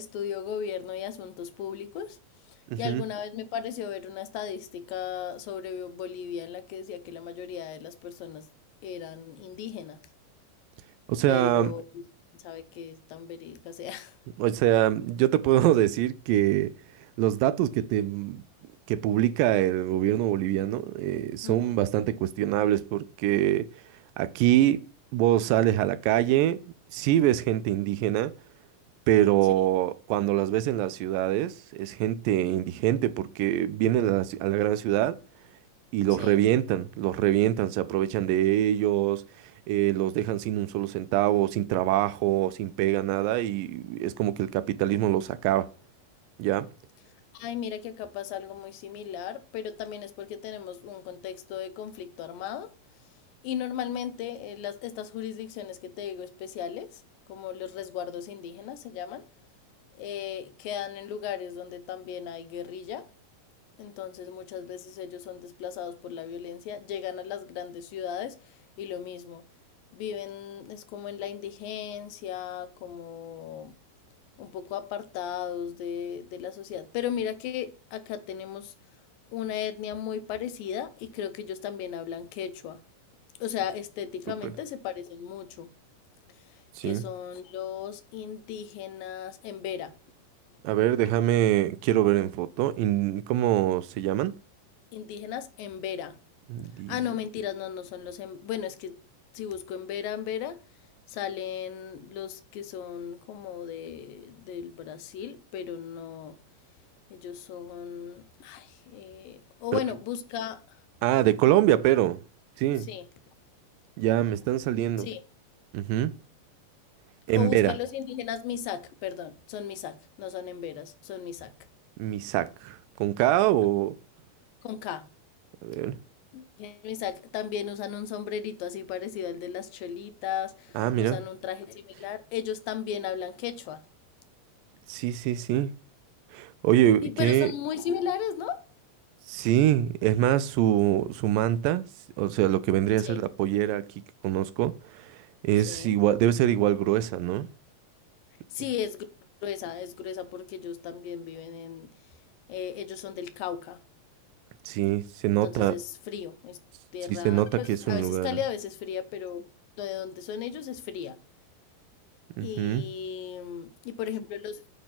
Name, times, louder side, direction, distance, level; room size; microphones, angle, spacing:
voice 1, 0.0-2.2 2.8-8.5 8.8-10.0 11.3-12.0 12.4-14.2 21.4-21.8 36.1-36.4 47.3-52.7 53.4-57.0 57.3-59.3 60.0-63.1 63.8-69.5 69.9-73.8 74.4-78.7 79.3-82.8 83.4-85.7 86.4-89.9 94.9-96.2 96.9-99.0 99.3-100.6 101.1-106.4 107.1-110.6 112.8-113.1 115.0-115.2 117.3-121.5 124.6-125.1 126.3-133.8 137.0-138.6 143.0-143.2 145.6-146.0 148.5-149.1 149.4-151.9 152.5-153.8 155.3-156.6 156.9-159.5 159.8-161.2 162.4-164.6, left 9 dB, 85° left, 2.5 m, -36 dB
voice 2, 2.7-3.0 11.1-11.7 14.4-16.7 17.2-18.4 18.9-23.7 24.2-24.9 25.1-26.6 26.9-28.3 29.1-35.2 35.9-39.2 39.7-45.7 46.4-46.7 84.4-84.5 86.8-87.0 90.6-94.3 96.5-97.0 111.0-112.2 112.6-112.9 114.0-115.1 115.7-116.1 117.3-117.8 122.0-124.0 125.6-126.0 130.8-131.2 134.9-135.7 136.3-137.5 139.3-141.9 142.2-143.9 144.2-145.2 145.4-147.5 154.7-155.8 157.1-158.4 162.4-162.9, right 13 dB, 85° right, 2.2 m, -24 dB
8.8 x 3.4 x 5.7 m
omnidirectional pair, 4.0 m